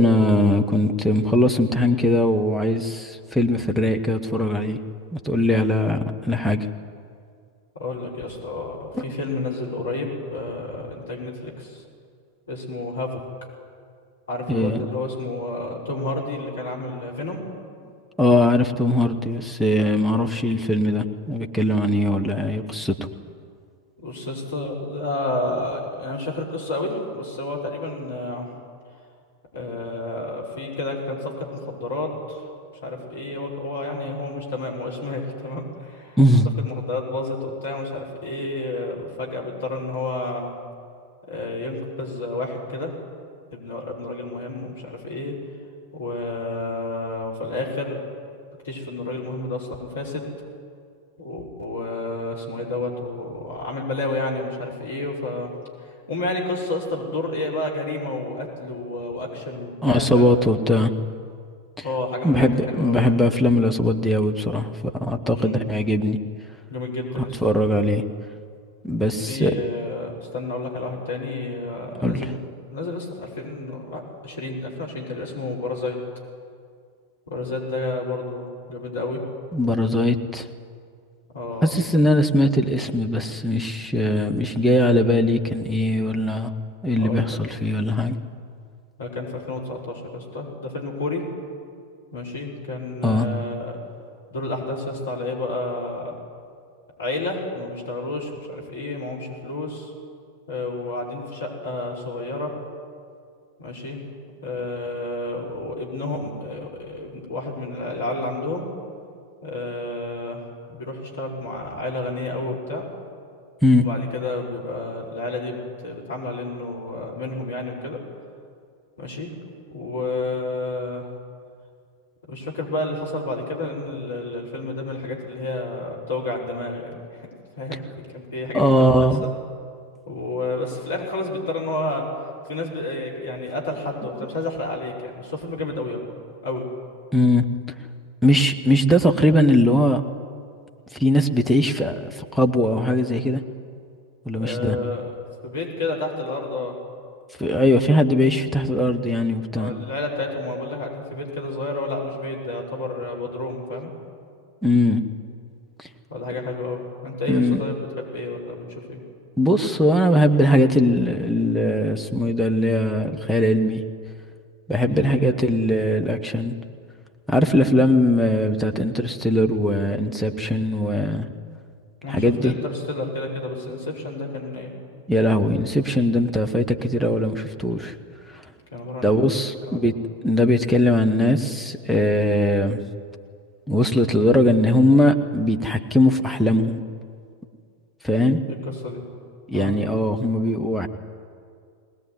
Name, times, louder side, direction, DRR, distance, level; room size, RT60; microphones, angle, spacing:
voice 1, 0.0-4.8 5.1-6.7 9.0-9.1 14.5-14.8 18.2-22.9 36.2-36.5 59.8-60.9 62.2-66.2 67.2-68.0 68.8-69.5 72.0-72.3 79.5-80.5 81.6-86.5 86.8-88.2 93.0-93.3 113.6-113.9 128.5-129.2 137.1-137.5 138.2-140.0 140.9-143.4 144.2-144.8 147.4-149.7 154.6-155.0 155.8-155.9 157.3-157.6 159.4-163.8 164.7-166.6 167.3-171.3 172.1-172.5 175.1-178.0 178.3-178.4 179.0-179.9 180.2-182.8 183.7-186.8 188.0-188.4 189.5-190.9, left 1 dB, ahead, 3 dB, 1.6 m, -20 dB
voice 2, 7.7-11.8 12.5-13.2 14.3-17.4 24.0-28.5 29.5-32.5 32.8-36.2 36.6-40.5 41.2-42.9 43.5-45.4 45.9-48.0 48.6-50.3 51.2-55.5 56.1-60.3 61.8-63.2 65.3-65.6 66.7-67.3 69.3-72.4 72.7-76.0 77.3-79.2 81.3-81.7 87.0-87.4 89.0-91.2 92.1-93.8 94.3-96.1 97.0-99.9 100.5-102.5 103.6-104.0 104.4-108.7 109.4-112.8 113.8-118.0 119.0-119.3 119.7-121.1 122.3-127.3 127.6-127.8 128.1-128.9 130.1-132.0 132.5-136.0 136.4-136.7 144.3-145.1 145.4-146.7 149.5-153.9 156.1-159.0 164.8-165.4 172.0-174.7 178.7-179.9 188.5-189.1 189.5-189.7, left 2 dB, 65° left, -1 dB, 5.8 m, -30 dB
21.5 x 19.5 x 9.8 m, 2.2 s
figure-of-eight pair, 90°, 0 cm